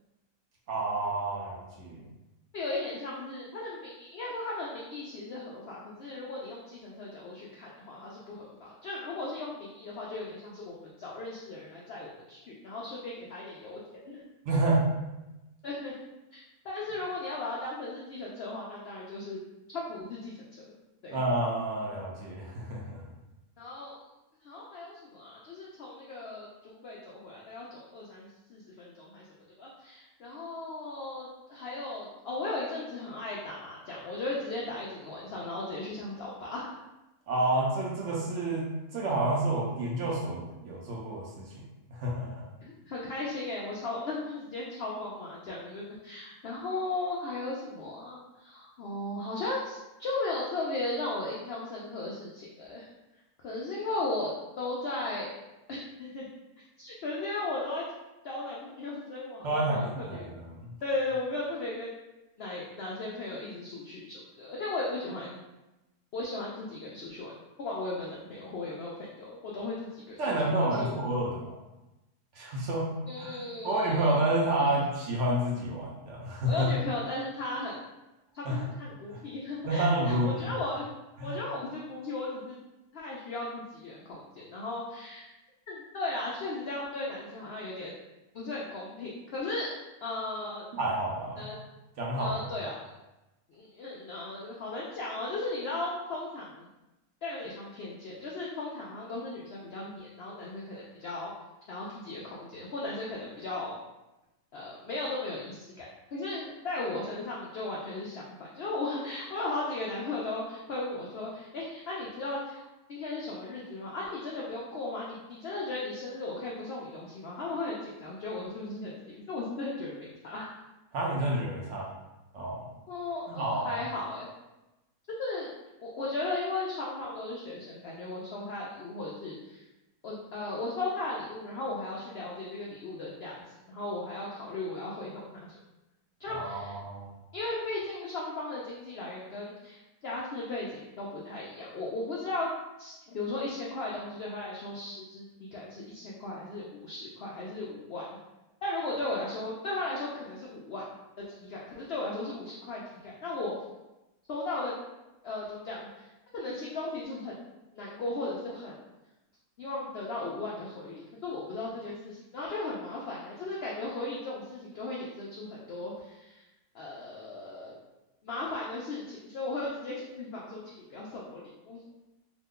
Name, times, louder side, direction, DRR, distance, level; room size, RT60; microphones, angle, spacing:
voice 1, 0.7-2.0 14.5-14.8 21.1-23.0 37.3-41.5 41.9-42.4 59.4-60.7 70.2-71.4 72.4-76.7 78.4-78.6 79.1-79.2 79.6-80.4 81.2-81.3 90.7-91.5 92.0-92.4 120.9-121.9 122.3-122.7 123.3-123.7 136.3-137.1, right 1 dB, 65° right, -3 dB, 0.8 m, -29 dB
voice 2, 2.5-14.2 15.6-16.0 16.3-19.4 19.7-20.7 21.0-21.2 23.6-24.0 24.4-29.3 29.6-36.8 42.6-52.9 53.4-54.3 54.6-55.3 55.7-56.3 56.8-57.8 58.2-60.3 60.8-61.9 62.4-65.4 66.1-67.3 67.6-71.0 73.1-74.2 74.6-74.7 76.4-77.8 78.3-80.9 81.2-82.6 82.9-85.3 85.7-87.9 88.3-90.6 91.4-91.6 92.2-92.8 93.5-96.7 97.2-101.3 101.7-103.8 104.5-105.8 106.1-108.2 108.5-112.6 112.9-118.9 119.3-120.5 122.9-124.3 125.2-125.5 125.8-129.6 130.0-133.3 133.7-135.5 136.2-136.8 137.3-142.5 142.8-145.2 145.5-148.2 148.6-150.8 151.3-153.5 154.3-154.7 155.2-157.3 157.7-158.7 159.6-166.4 166.7-167.8 168.2-171.8, left 2 dB, 75° left, -4 dB, 0.5 m, -36 dB
2.9 x 2.1 x 3.6 m, 0.99 s
omnidirectional pair, 1.6 m